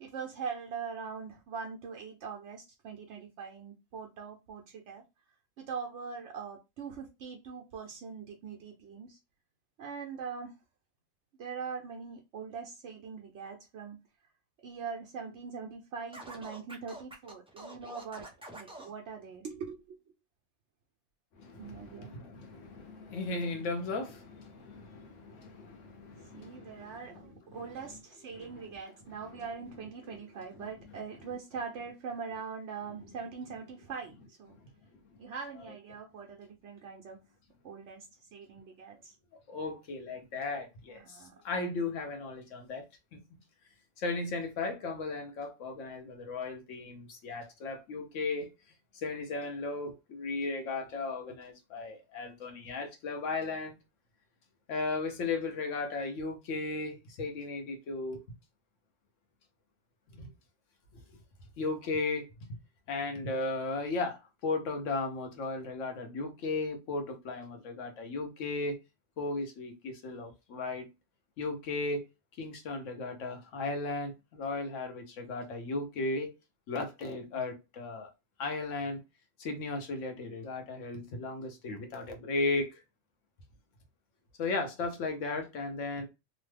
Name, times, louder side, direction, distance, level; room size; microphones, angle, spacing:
voice 1, 0.0-5.0 5.6-9.2 9.8-10.5 11.4-14.0 14.6-18.3 18.5-20.0 21.6-22.1 26.2-34.6 35.2-37.2 37.6-39.2 39.6-39.8 40.9-41.4, right 6 dB, 70° right, 0.9 m, -42 dB
Scratching (performance technique), 16.1-18.9, right 1 dB, 10° right, 0.4 m, -47 dB
voice 2, 21.4-27.2 27.5-27.6 27.9-28.0 28.4-28.6 34.9-35.2 39.5-42.9 43.1-43.4 44.0-48.5 48.9-53.8 54.7-58.2 60.1-60.3 61.6-62.6 62.9-68.8 69.2-70.9 71.4-72.1 72.4-76.3 76.7-78.1 78.4-79.0 79.4-82.8 84.4-86.1, left 3 dB, 80° left, 1.1 m, -36 dB
3.0 x 2.0 x 3.3 m
omnidirectional pair, 1.3 m